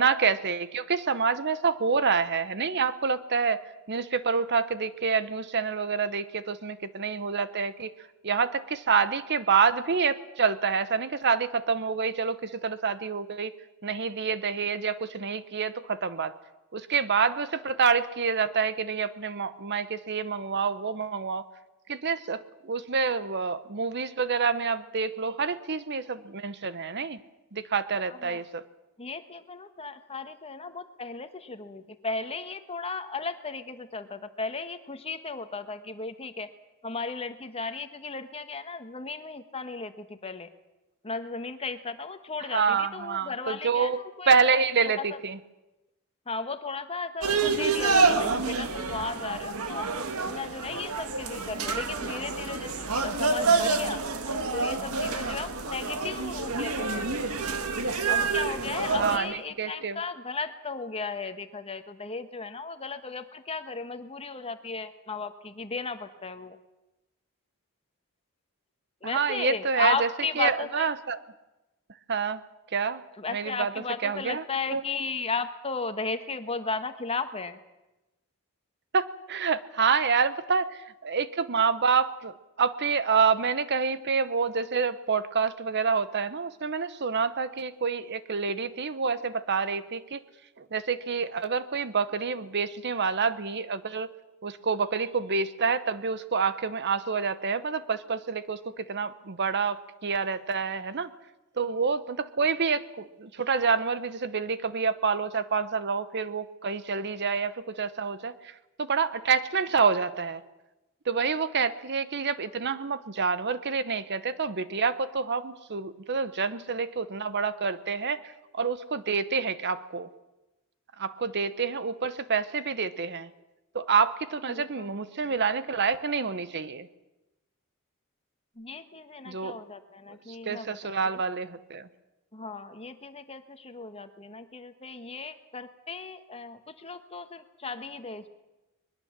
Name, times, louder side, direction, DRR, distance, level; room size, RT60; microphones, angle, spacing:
voice 1, 0.0-3.6 3.9-7.9 8.2-13.5 13.8-16.3 16.7-21.4 21.9-27.2 27.5-28.6 42.5-44.0 44.3-45.4 58.9-60.0 69.0-70.1 70.4-71.2 72.1-72.4 72.7-73.0 73.3-73.7 74.0-74.4 74.7-74.8 78.9-90.2 90.6-94.1 94.4-101.1 101.6-108.5 108.8-110.4 111.1-118.2 118.6-120.1 121.0-123.3 123.7-126.9 129.3-129.5 130.5-131.9, right 5 dB, 50° right, 14 dB, 0.9 m, -27 dB
voice 2, 28.1-28.4 29.0-36.5 36.8-40.5 41.0-45.2 46.3-49.9 50.3-54.0 54.5-57.3 58.0-66.6 69.0-70.9 73.2-77.6 124.5-124.9 125.2-125.3 128.5-131.2 132.3-138.3, left 4 dB, 25° left, 9 dB, 1.4 m, -35 dB
sound 1, 47.2-59.2, right 4 dB, 75° right, 2.0 m, -28 dB
21.5 x 21.0 x 7.4 m, 0.99 s
head